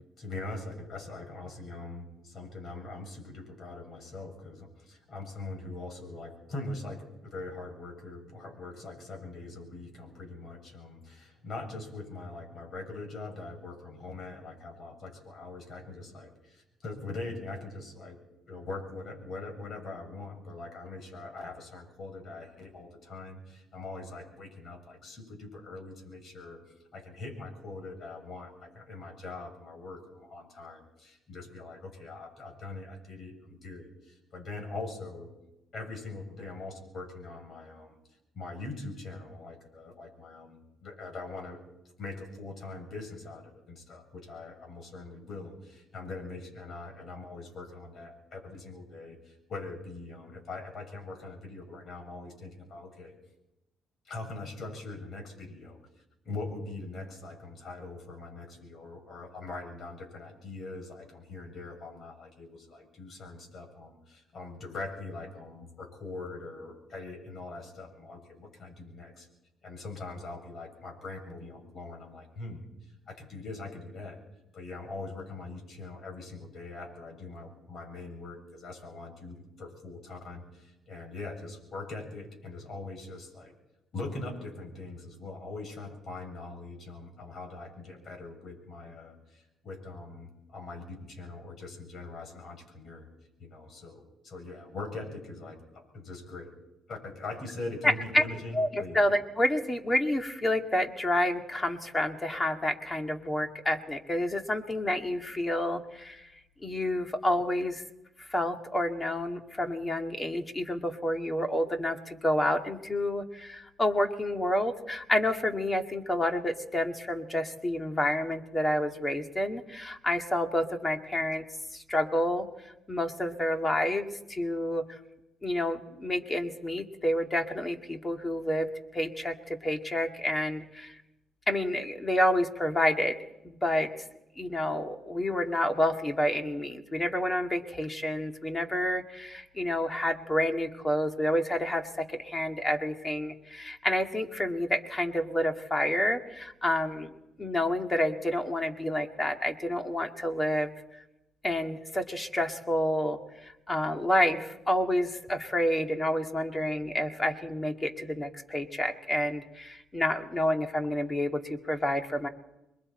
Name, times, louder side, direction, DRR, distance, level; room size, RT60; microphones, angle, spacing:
voice 1, 0.2-18.2 18.5-26.6 26.9-35.3 35.7-38.0 38.3-41.6 42.0-53.1 54.0-55.8 56.2-69.3 69.6-72.7 73.1-74.2 74.5-83.5 83.9-93.1 93.4-96.5 96.9-99.1, left 3 dB, 55° left, 3 dB, 7.2 m, -42 dB
voice 2, 97.8-98.2 98.5-106.3 106.6-107.8 108.2-121.4 121.7-122.5 122.9-125.0 125.4-131.0 131.5-133.2 133.4-133.9 134.4-147.1 147.4-150.7 151.4-162.3, left 1 dB, 20° left, 5 dB, 2.0 m, -29 dB
27.0 x 22.0 x 4.4 m, 0.92 s
cardioid pair, 90°, 0 cm